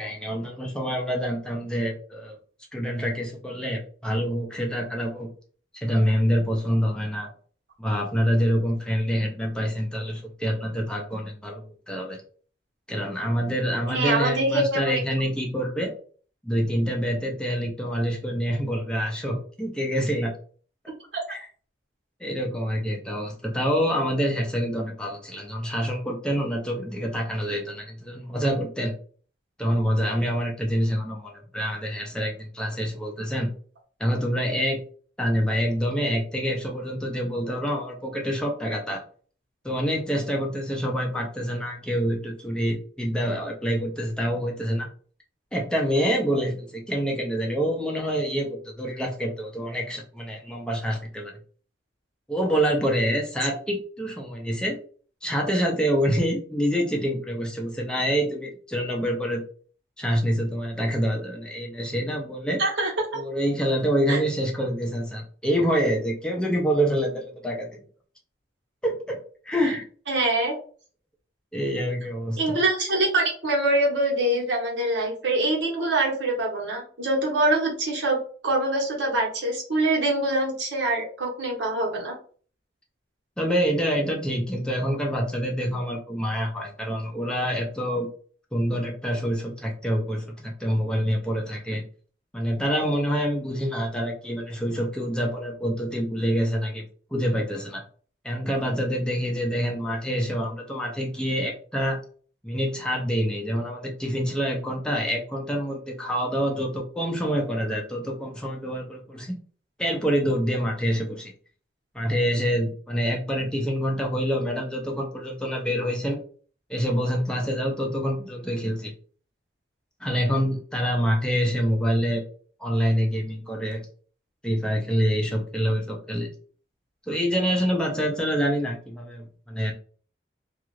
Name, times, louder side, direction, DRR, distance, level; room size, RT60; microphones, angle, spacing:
voice 1, 0.0-2.3 2.7-5.3 5.7-7.3 7.8-12.2 12.9-15.9 16.4-20.4 21.3-21.5 22.2-28.9 29.6-33.5 34.0-34.8 35.2-39.0 39.6-44.9 45.5-51.3 52.3-54.8 55.2-59.4 60.0-62.6 63.1-67.8 68.8-69.2 69.4-69.8 71.5-72.6 83.4-88.1 88.5-91.8 92.3-96.8 97.1-97.8 98.2-102.0 102.4-109.4 109.8-111.3 111.9-116.2 116.7-118.9 120.0-122.2 122.6-123.8 124.4-126.3 127.1-129.7, equal, 5° left, 0 dB, 0.4 m, -26 dB
voice 2, 13.9-15.0 21.1-21.2 62.6-63.2 64.1-64.2 70.1-70.5 72.4-78.2 78.4-82.1, right 2 dB, 85° right, -1 dB, 1.1 m, -24 dB
2.4 x 2.4 x 3.0 m, 0.43 s
head